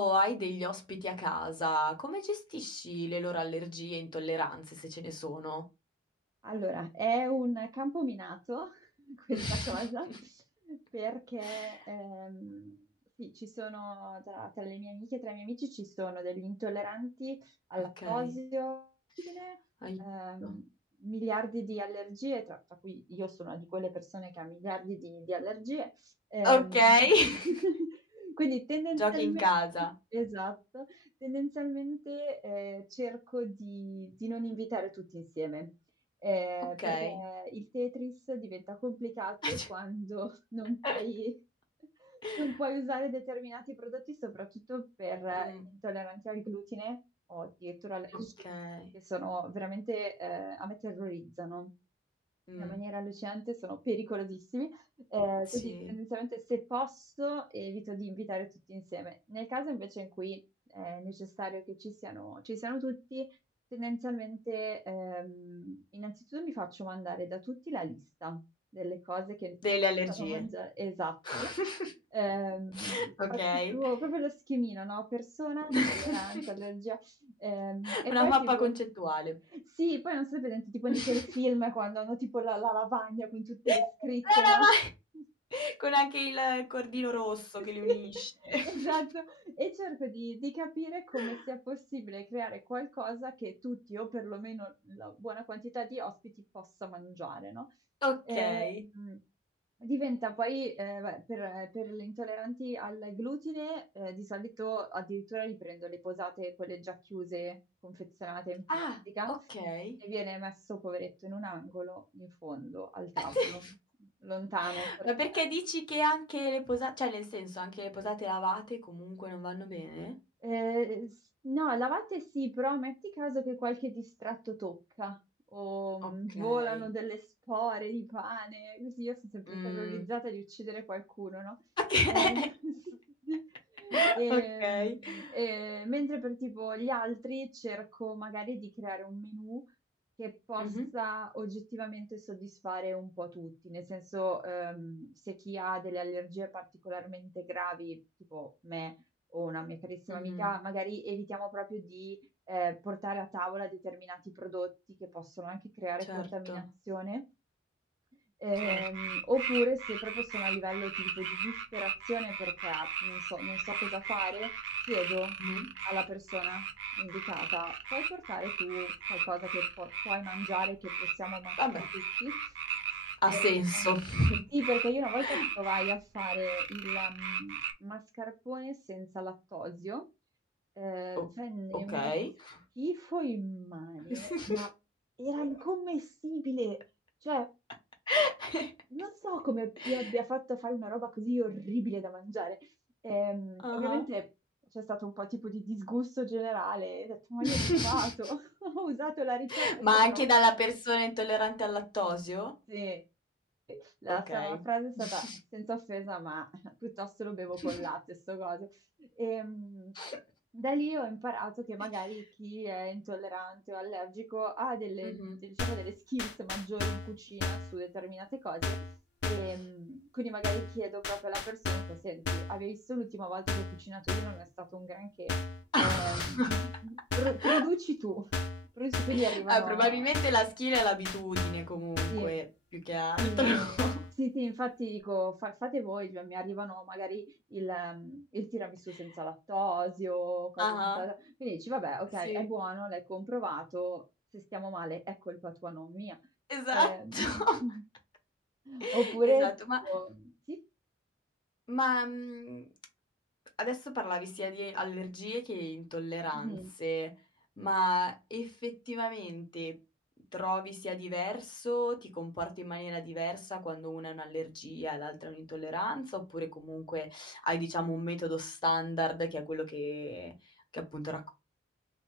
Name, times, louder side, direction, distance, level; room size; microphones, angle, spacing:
voice 1, 0.0-5.6 9.3-10.2 11.4-11.7 18.0-18.3 19.8-20.0 20.4-20.5 26.4-27.5 28.9-29.9 36.8-37.2 39.4-39.7 40.8-41.0 42.2-42.6 45.4-45.6 48.4-48.9 52.5-52.8 55.6-55.9 69.6-70.4 71.3-71.9 72.8-73.7 75.7-76.5 77.9-79.4 80.9-81.2 83.7-83.8 84.2-84.9 85.5-88.1 88.4-88.9 91.1-91.4 98.0-98.8 108.7-109.0 109.3-110.0 113.2-113.7 114.6-120.2 126.0-126.1 126.4-126.8 129.5-130.1 131.8-132.5 133.9-135.4 140.6-140.9 150.1-150.5 156.1-156.6 158.6-158.8 165.4-165.7 171.6-171.8 173.2-174.4 175.2-175.4 181.2-181.3 181.9-182.6 184.1-184.7 185.4-185.5 188.1-188.7 189.8-190.1 193.6-194.0 197.4-198.1 199.5-202.5 204.1-204.6 205.0-205.4 207.6-207.8 209.9-210.2 215.0-215.4 225.7-226.6 227.4-227.6 229.1-232.4 232.7-234.0 240.6-241.0 242.2-242.4 246.5-247.6 248.8-249.8 251.7-252.6 253.6-257.1 257.6-259.7 260.3-270.3 270.7-271.3, left 1 dB, 25° left, 0.6 m, -31 dB
voice 2, 6.4-8.8 9.1-12.8 13.2-18.9 19.3-19.6 20.0-20.6 21.0-22.6 22.8-25.9 26.3-26.8 27.5-29.5 30.1-35.7 36.2-41.3 42.0-45.5 45.8-47.0 47.3-48.3 48.9-51.7 52.6-54.8 55.1-60.4 60.7-63.3 63.7-68.4 68.7-69.6 70.2-71.5 72.1-73.4 73.7-77.1 77.4-78.7 79.5-84.7 87.6-96.1 96.5-97.7 98.3-99.2 99.8-108.9 109.2-109.3 110.0-113.6 114.0-115.4 120.4-121.1 121.4-125.2 125.5-131.6 132.1-132.7 133.2-133.4 133.7-139.6 140.2-148.0 148.3-148.9 149.3-152.2 152.5-154.7 155.1-157.2 158.4-164.5 164.9-165.4 165.8-166.6 167.0-171.5 172.2-172.5 173.3-173.5 173.7-173.9 174.5-180.1 180.8-182.1 182.8-184.7 185.2-186.8 187.2-187.5 188.9-192.6 193.0-194.3 194.7-199.7 200.1-200.3 202.7-203.0 203.7-205.3 205.5-206.5 206.8-208.0 208.3-208.7 209.2-209.9 210.5-218.8 219.2-225.3 225.8-228.3 228.8-230.0 232.1-232.4 233.2-233.8 234.2-237.2 237.5-241.1 241.4-244.0 244.3-246.2 246.7-247.7 248.7-249.5 249.8-250.2 250.5-250.6 256.3-256.7, right 1 dB, 20° right, 0.3 m, -37 dB
sound 1, 158.5-177.7, right 8 dB, 85° right, 0.5 m, -36 dB
sound 2, 215.6-215.9 216.2-217.1 217.4-217.7 218.6-218.9 219.2-219.5 220.4-220.8 221.0-222.0 222.2-222.6 223.5-223.8 224.1-224.4 225.3-225.6 225.9-226.8 227.1-227.4 228.3-228.6 228.9-229.3 230.1-230.5 230.7-231.7 232.0-232.3 233.2-233.5 233.8-234.1, left 3 dB, 70° left, 0.5 m, -34 dB
3.1 x 2.1 x 2.9 m
head